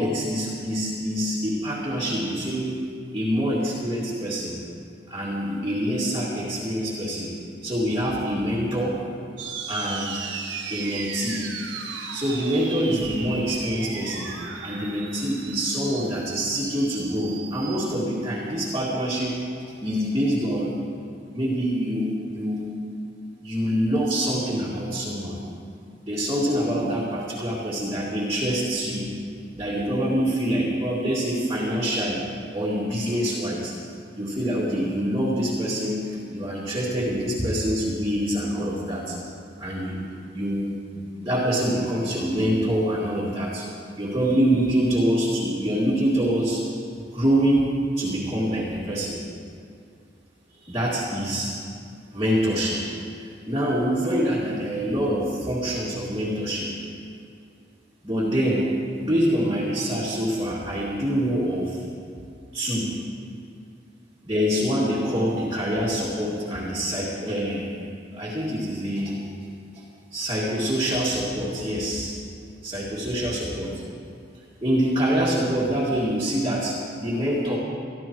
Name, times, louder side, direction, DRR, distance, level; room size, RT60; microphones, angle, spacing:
voice 1, 0.0-2.7 3.1-4.6 5.1-7.3 7.6-9.0 9.7-10.2 10.7-11.5 12.1-14.4 14.6-19.4 19.8-20.8 21.3-22.7 23.4-25.4 26.0-29.1 29.5-32.2 32.5-33.7 34.2-39.2 39.6-40.0 40.3-43.7 44.0-46.6 47.0-49.2 50.6-51.6 52.1-52.8 53.5-56.7 58.0-61.8 62.5-62.9 64.2-67.7 68.1-69.2 69.7-69.8 70.1-72.1 72.6-73.8 74.6-77.6, equal, 20° right, -9 dB, 2.2 m, -25 dB
sound 1, 9.4-17.8, right 5 dB, 90° right, 1.4 m, -36 dB
24.0 x 12.5 x 3.1 m, 2.4 s
head